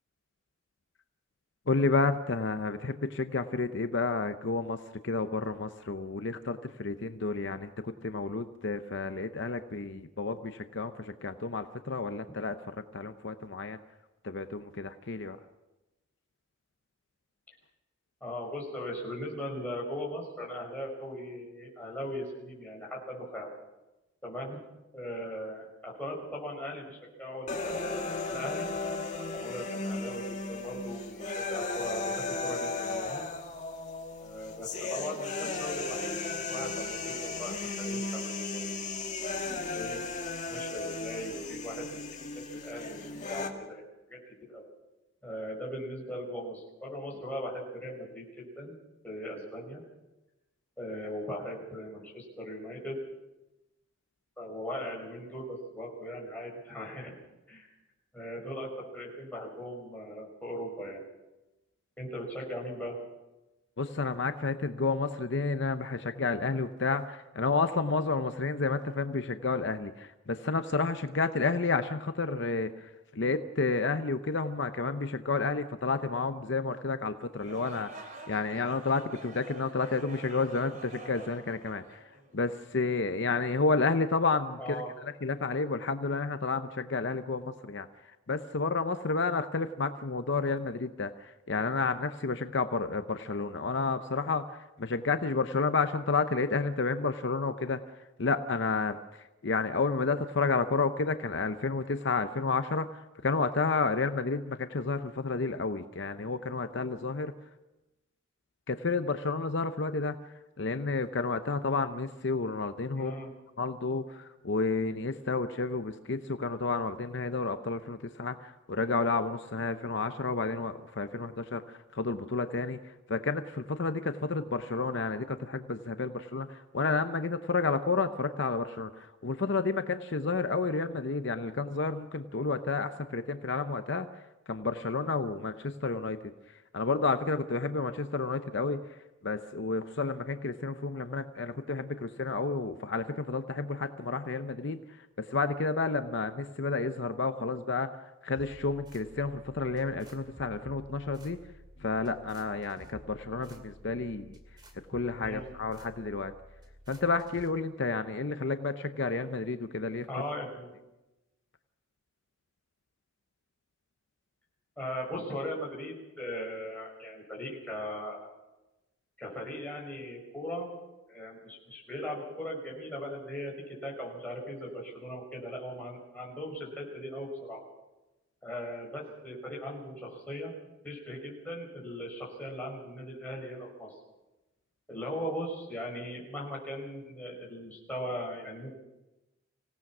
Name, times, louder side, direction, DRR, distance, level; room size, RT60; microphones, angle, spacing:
voice 1, 1.7-13.8 14.2-15.4 63.8-77.9 78.3-82.0 82.3-87.9 88.3-97.8 98.2-99.0 99.4-107.3 108.7-113.1 113.6-134.1 134.5-136.2 136.7-138.8 139.2-148.0 148.2-151.4 151.8-154.3 154.9-156.3 156.9-160.1, left 4 dB, 60° left, 9 dB, 0.7 m, -31 dB
voice 2, 18.2-23.5 24.2-24.6 24.9-28.7 29.3-33.2 34.2-38.7 39.7-40.0 40.5-43.0 43.3-44.2 44.5-44.6 45.2-48.7 49.0-49.8 50.8-53.0 54.4-57.2 57.5-57.7 58.1-58.7 58.9-61.0 62.0-63.0 84.6-84.9 112.9-113.3 155.2-155.5 160.1-160.7 164.8-168.3 169.2-170.7 171.1-173.5 173.8-177.6 178.4-180.5 180.8-184.0 184.9-188.7, equal, 10° left, -4 dB, 5.7 m, -39 dB
sound 1, 27.5-43.5, left 3 dB, 35° left, 2.1 m, -35 dB
sound 2, 77.3-82.6, right 2 dB, 40° right, 3.3 m, -48 dB
sound 3, 148.3-157.5, equal, 20° right, 2.5 m, -53 dB
25.5 x 17.0 x 6.1 m, 1.0 s
head